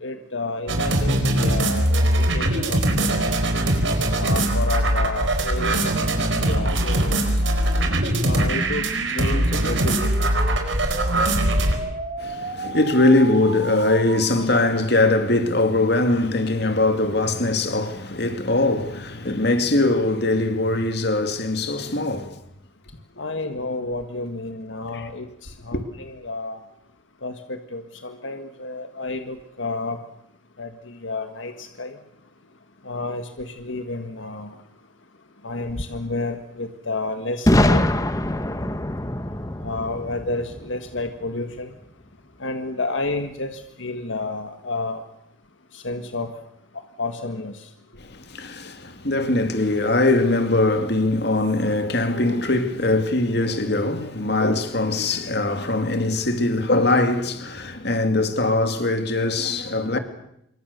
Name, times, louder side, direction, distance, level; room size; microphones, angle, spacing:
voice 1, 0.0-3.4 4.2-7.4 8.2-10.1 23.2-26.6 27.2-30.0 30.6-32.0 32.8-34.6 35.4-37.9 39.6-41.7 42.4-45.0 45.7-46.3 46.7-47.7, left 2 dB, 80° left, 1.7 m, -31 dB
sound 1, 0.7-11.8, right 1 dB, 75° right, 4.6 m, -21 dB
sound 2, 7.5-14.4, right 1 dB, 35° right, 3.6 m, -33 dB
voice 2, 12.2-22.4 25.7-25.8 47.9-60.0, left 2 dB, 55° left, 2.4 m, -21 dB
Boom, 37.5-41.3, left 1 dB, 20° left, 1.1 m, -23 dB
26.5 x 23.5 x 6.8 m
head